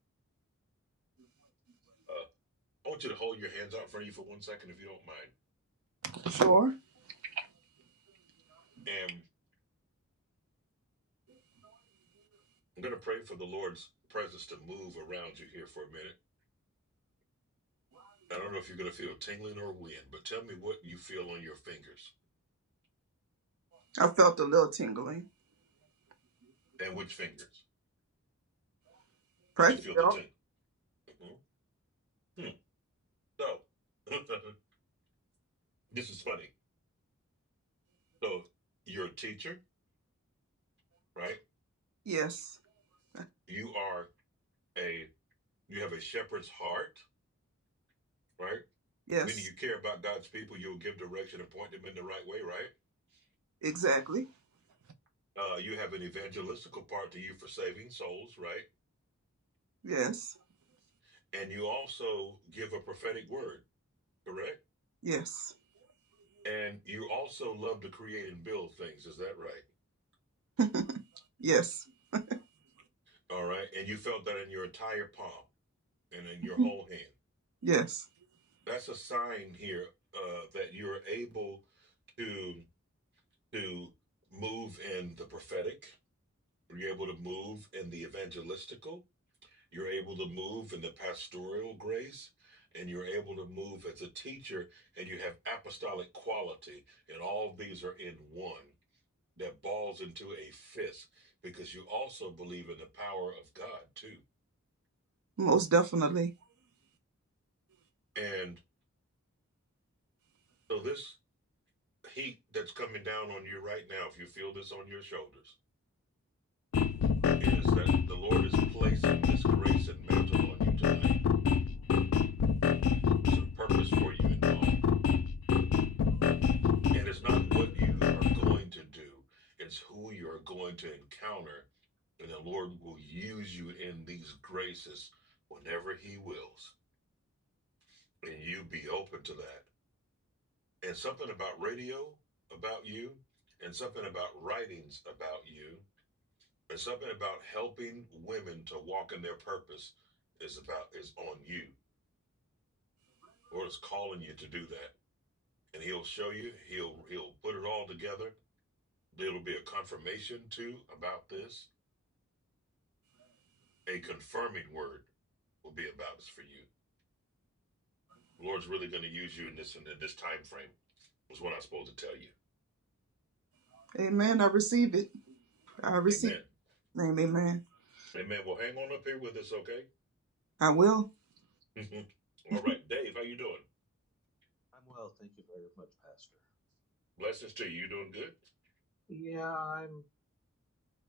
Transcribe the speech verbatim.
Uh, I want you to hold your hands out in front of you for one second, if you don't mind. Sure. And I'm going to pray for the Lord's presence to move around you here for a minute. I don't know if you're going to feel tingling or wind, but tell me what you feel on your fingers. I felt a little tingling. And which fingers? Press you feel the ting- mm-hmm. Hmm. So, this is funny. So, you're a teacher, right? Yes. You are a, you have a shepherd's heart, right? Yes. Meaning you care about God's people, you'll give direction and point them in the right way, right? Exactly. Uh, you have an evangelistical part to you for saving souls, right? Yes. And you also give a prophetic word, correct? Yes. And you also love to create and build things, is that right? Yes. All right. And you felt that in your entire palm and in your whole hand. Yes. That's a sign here uh, that you're able to, to move in the prophetic. You're able to move in the evangelistical. You're able to move in the pastoral grace. And you're able to move as a teacher. And you have apostolic quality. And all of these are in one that balls into a fist. Because you also believe in the power of God, too. Most definitely. And so this heat that's coming down on you right now, if you feel this on your shoulders, is that the Lord is placing this grace and mantle on you tonight. There's a purpose for you involved. And it's not what you are going to do. It's who you're going to encounter, and the Lord will use you in these graces whenever he wills. And you be open to that. And something about radio about you, and something about writings about you, and something about helping women to walk in their purpose is about is on you. The Lord is calling you to do that. And he'll show you, he'll he'll put it all together. There'll be a confirmation too about this. A confirming word will be about this for you. The Lord's really going to use you in this in this time frame, was what I'm supposed to tell you. Amen. I receive it. I receive it. Amen. Amen. Amen. Well, hang on up here with us, okay? I will. All right. Dave, how you doing? I'm well. Thank you very much, Pastor. Blessings to you. You doing good? Yeah, I'm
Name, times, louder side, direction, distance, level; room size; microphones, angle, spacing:
voice 1, 2.8-5.3 8.9-9.2 12.8-16.1 18.3-22.1 26.8-27.6 29.7-30.3 31.2-31.4 32.4-32.5 33.4-33.6 34.1-34.5 35.9-36.5 38.2-38.4 38.9-39.6 41.2-41.4 43.5-44.1 44.7-45.1 45.7-47.0 48.4-48.6 49.2-52.7 55.3-58.6 61.0-63.6 64.3-64.5 66.4-69.6 73.1-75.4 76.1-77.1 78.7-81.9 82.2-82.6 83.5-83.9 84.3-86.0 86.7-89.0 89.4-98.7 99.4-104.2 108.1-108.5 110.7-111.2 112.0-115.5 117.4-121.1 123.2-124.8 126.9-131.6 132.2-136.7 137.9-139.6 140.8-142.1 142.5-143.2 143.6-145.8 146.7-149.9 150.4-151.7 153.5-154.9 155.7-158.3 159.1-161.7 163.9-165.0 165.6-166.6 168.4-170.7 171.3-172.3 176.1-176.4 178.1-179.8 181.7-182.0 182.4-183.6 187.2-188.3, right 2 dB, 50° right, 1.1 m, -41 dB
voice 2, 6.1-6.7 7.4-7.5 23.9-25.2 29.6-30.1 42.1-42.4 43.1-43.2 49.1-49.3 53.6-54.2 59.8-60.2 65.0-65.4 70.6-70.8 71.4-71.8 72.1-72.4 76.6-76.7 77.6-78.0 105.4-106.3 173.9-175.1 175.8-176.3 176.9-177.6 180.6-181.1 182.5-182.6, right 4 dB, 85° right, 0.5 m, -27 dB
sound 1, 116.7-128.6, left 6 dB, 70° left, 0.3 m, -28 dB
voice 3, 184.7-186.3 189.1-190.1, left 1 dB, 5° left, 0.5 m, -43 dB
3.8 x 2.0 x 3.2 m
head